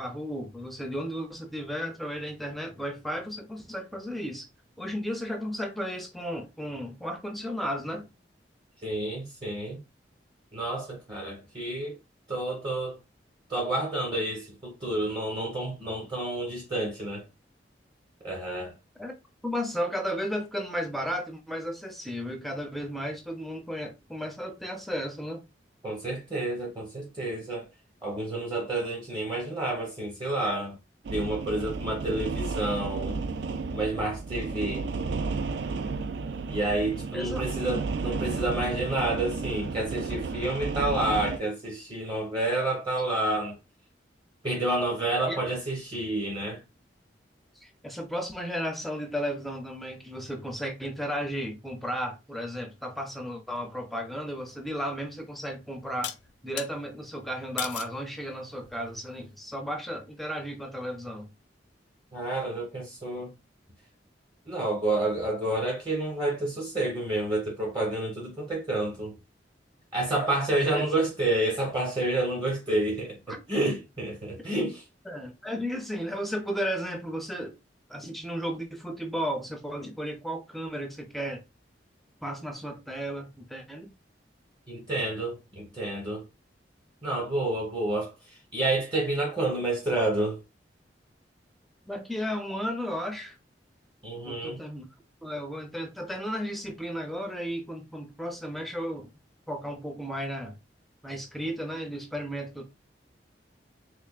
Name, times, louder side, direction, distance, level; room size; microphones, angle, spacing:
voice 1, 0.0-4.5 4.8-8.1 19.0-19.1 19.4-25.4 37.1-37.4 45.3-45.4 47.6-56.1 56.4-61.3 70.5-70.9 73.3-73.4 75.1-77.6 77.9-81.4 82.2-83.9 91.9-93.4 94.2-94.9 95.2-99.1 99.5-100.6 101.0-102.6, equal, ahead, 0.5 m, -34 dB
voice 2, 8.8-9.8 10.5-12.0 12.3-13.0 13.5-17.2 18.2-18.7 25.8-27.7 28.0-30.8 31.1-33.2 33.7-34.9 36.5-43.6 44.4-46.6 62.1-63.3 64.5-69.2 69.9-74.8 84.7-86.2 87.0-90.4 94.0-94.6, right 2 dB, 25° right, 0.9 m, -29 dB
sound 1, 31.0-41.4, right 4 dB, 70° right, 0.3 m, -32 dB
sound 2, 54.7-54.8 56.0-56.7 57.6-58.0 58.6-59.0, left 12 dB, 75° left, 0.4 m, -36 dB
3.4 x 3.3 x 2.3 m
head